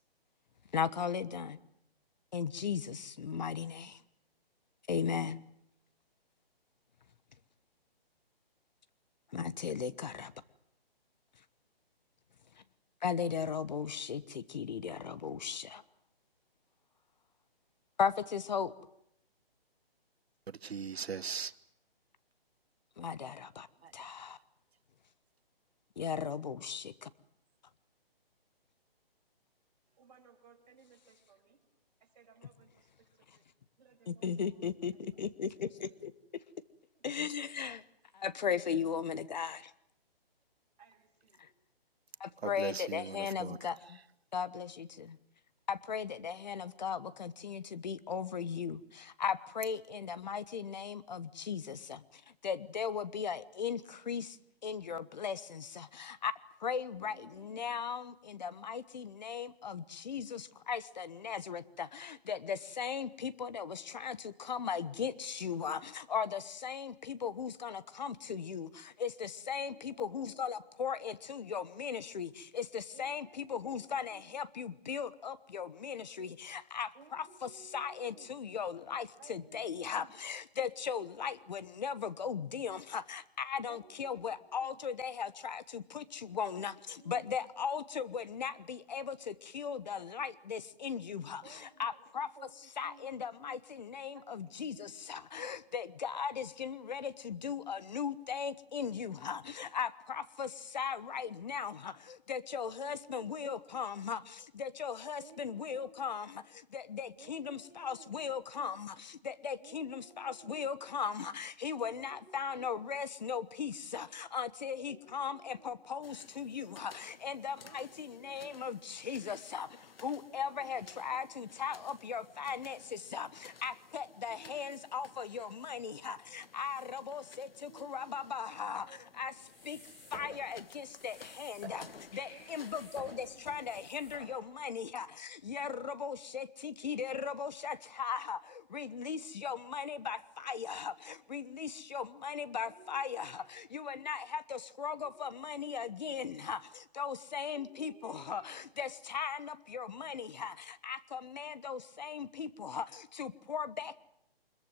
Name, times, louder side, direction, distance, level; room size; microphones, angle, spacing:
voice 1, 0.7-1.6 2.3-4.0 4.9-5.4 9.3-10.3 12.5-12.6 13.0-15.8 18.0-18.7 23.0-23.7 23.9-24.4 26.0-27.1 34.1-36.1 37.0-37.8 38.1-39.7 41.4-41.5 42.2-44.0 44.3-45.2 45.7-54.4 54.6-56.3 56.6-92.3 92.8-129.3 129.6-129.8 130.1-154.0, left 7 dB, 45° left, 1.2 m, -38 dB
voice 2, 20.5-21.5 23.8-23.9 42.4-43.6, right 6 dB, 85° right, 1.2 m, -39 dB
voice 3, 30.0-31.7 32.0-33.5 33.8-35.2 36.9-37.2 40.8-41.5 56.9-57.8 69.6-70.4 72.9-74.4 76.9-78.4 79.2-80.2 83.7-84.8 86.9-87.5 91.4-92.0 92.4-93.3 94.1-95.1 102.8-103.6 105.2-106.0 107.2-108.2 109.6-110.6 112.0-112.9 114.8-115.7 117.6-118.6 120.3-121.3 124.3-124.9 127.7-128.2 128.8-129.2 132.3-133.5 136.3-136.8 142.6-143.7 144.9-145.8 147.5-148.6, right 5 dB, 45° right, 5.9 m, -60 dB
sound 1, 116.0-133.9, left 6 dB, 70° left, 1.6 m, -58 dB
sound 2, 129.3-134.7, equal, 20° left, 6.8 m, -52 dB
25.0 x 22.0 x 7.8 m
hypercardioid pair, 165°, 30 cm